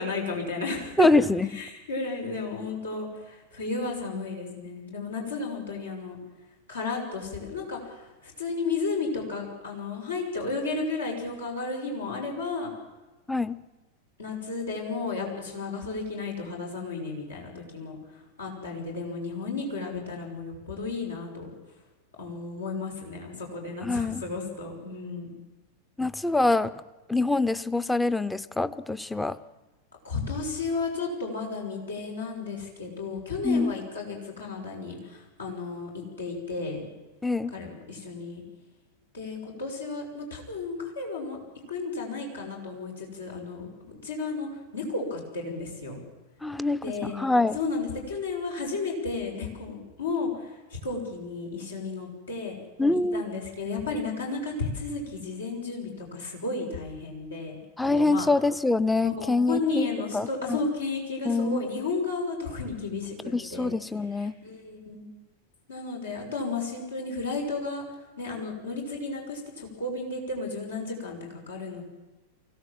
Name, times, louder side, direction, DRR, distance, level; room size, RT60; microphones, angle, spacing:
voice 1, 0.0-1.1 1.5-6.2 6.7-12.7 14.2-18.0 18.4-21.5 22.2-25.3 29.1-29.2 30.0-36.8 37.5-38.4 39.1-41.4 41.7-46.0 46.8-47.1 47.5-52.5 53.1-57.6 58.0-58.3 59.0-63.7 64.2-65.0 65.7-67.8 68.2-71.8, left 3 dB, 70° left, 0 dB, 6.3 m, -33 dB
voice 2, 1.0-1.5 13.3-13.6 23.8-24.2 26.0-26.7 27.1-29.4 33.4-33.7 37.2-37.5 46.4-47.6 52.8-53.2 57.8-59.9 60.1-60.6 61.3-61.7 63.3-64.3, left 2 dB, 5° left, 16 dB, 0.7 m, -25 dB
24.5 x 17.5 x 7.6 m, 1.1 s
figure-of-eight pair, 90°, 0 cm